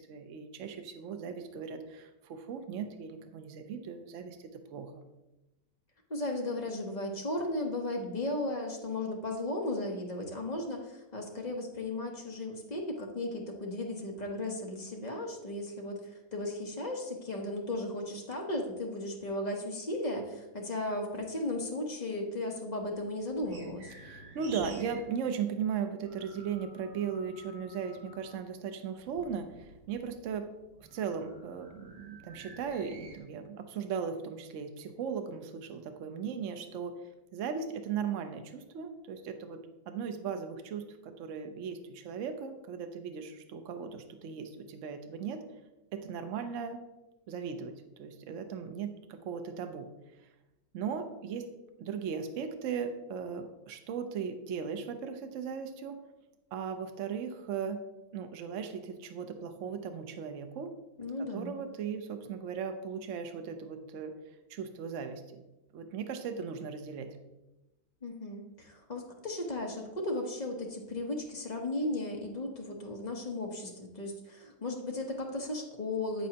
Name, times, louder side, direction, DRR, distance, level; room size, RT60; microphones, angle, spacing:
voice 1, 0.0-4.9 24.0-30.5 30.9-37.0 37.3-45.4 45.9-46.8 47.3-49.9 50.7-51.5 51.8-56.0 56.5-57.8 58.1-60.7 61.2-64.1 64.5-65.4 65.7-67.1, right 6 dB, 60° right, 7 dB, 0.9 m, -37 dB
voice 2, 6.1-23.9 61.0-61.6 68.0-76.3, left 1 dB, 30° left, 1 dB, 0.9 m, -35 dB
sound 1, 22.8-25.1 25.4-28.5 28.9-33.2, right 2 dB, 75° right, 2.0 m, -51 dB
8.2 x 7.4 x 2.8 m, 0.98 s
omnidirectional pair, 1.9 m